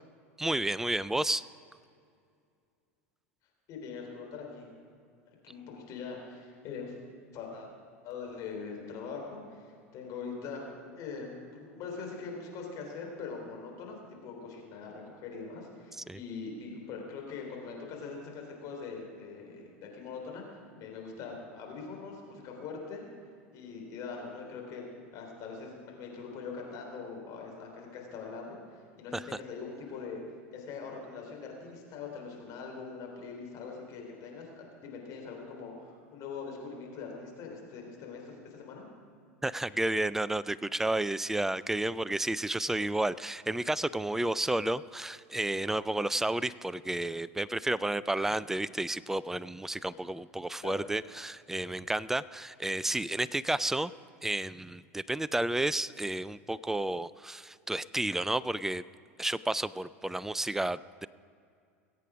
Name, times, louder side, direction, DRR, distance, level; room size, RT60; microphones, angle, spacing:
voice 1, 0.4-1.4 16.0-16.2 29.1-29.2 39.4-53.9 54.2-58.8 59.2-61.1, right 1 dB, 5° right, 18 dB, 0.3 m, -31 dB
voice 2, 3.7-4.7 5.4-7.0 7.3-7.7 8.0-20.4 20.7-23.1 23.5-24.8 25.1-30.2 30.5-38.9 48.3-48.5 50.6-50.9, left 5 dB, 50° left, 0 dB, 3.6 m, -42 dB
21.5 x 8.3 x 5.0 m, 2.4 s
hypercardioid pair, 85°, 8 cm